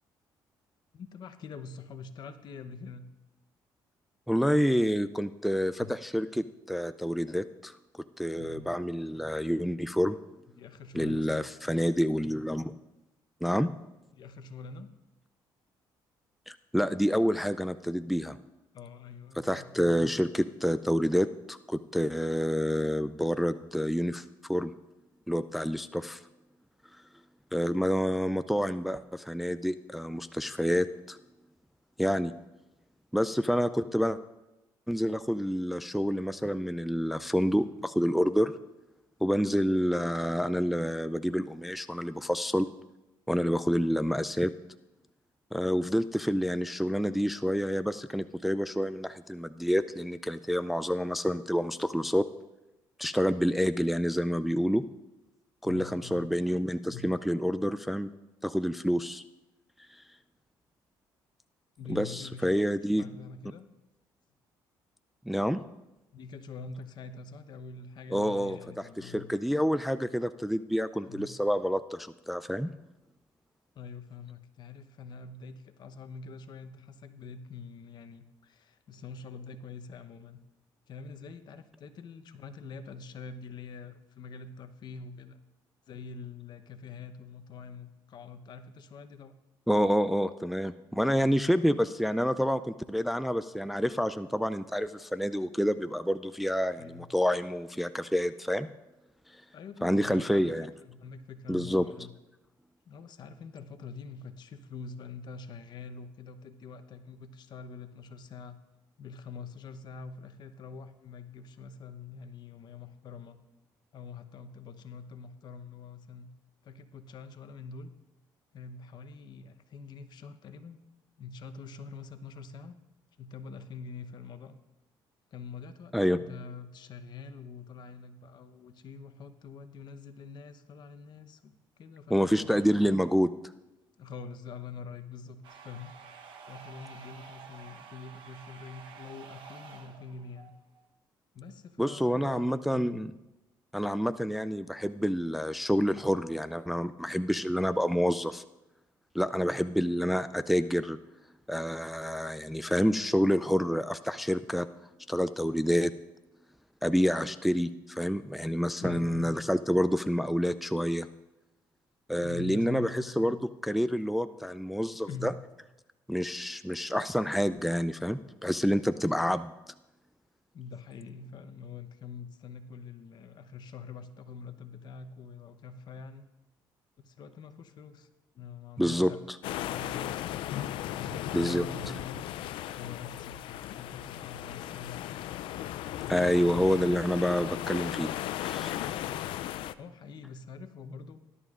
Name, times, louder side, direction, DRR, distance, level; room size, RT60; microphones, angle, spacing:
voice 1, 0.9-3.1 5.8-5.9 8.4-8.7 10.5-11.4 14.1-14.9 18.7-19.7 55.6-56.3 56.9-57.1 61.8-63.7 66.1-69.3 71.1-71.3 73.8-80.4 80.9-85.4 85.9-89.3 96.8-97.1 99.5-102.1 102.9-108.6 109.0-113.4 113.9-116.3 116.6-117.9 118.5-120.8 121.2-122.8 123.2-124.6 125.3-132.6 134.0-136.0 136.2-140.5 141.3-143.0 158.8-159.3 162.2-163.4 165.1-165.4 170.5-176.2 177.0-178.1 178.3-179.2 179.7-180.2 180.9-182.3 182.7-185.2 186.4-186.8 189.8-191.2, left 5 dB, 60° left, 9 dB, 0.9 m, -45 dB
voice 2, 4.3-7.8 8.2-10.2 10.9-12.8 13.4-13.7 16.5-18.4 19.4-24.7 25.3-26.2 27.5-31.2 32.0-32.3 33.1-34.2 34.9-38.5 39.2-42.7 43.3-44.5 45.5-52.2 53.0-54.8 55.6-58.1 58.4-59.2 61.9-63.0 65.3-65.6 68.1-72.7 89.7-98.7 99.8-100.7 101.5-101.8 125.9-126.2 132.1-133.3 141.8-143.1 143.7-148.4 149.1-151.0 151.5-154.7 155.1-155.9 156.8-161.1 162.1-163.4 163.6-165.3 166.1-169.7 178.8-179.1 181.3-181.7 186.1-188.1 188.4-189.0, equal, ahead, 11 dB, 0.3 m, -28 dB
sound 1, 135.4-140.9, right 6 dB, 70° right, 1.0 m, -50 dB
sound 2, 179.4-189.7, left 13 dB, 85° left, 0.4 m, -36 dB
18.5 x 11.0 x 2.5 m, 0.98 s
cardioid pair, 100°, 8 cm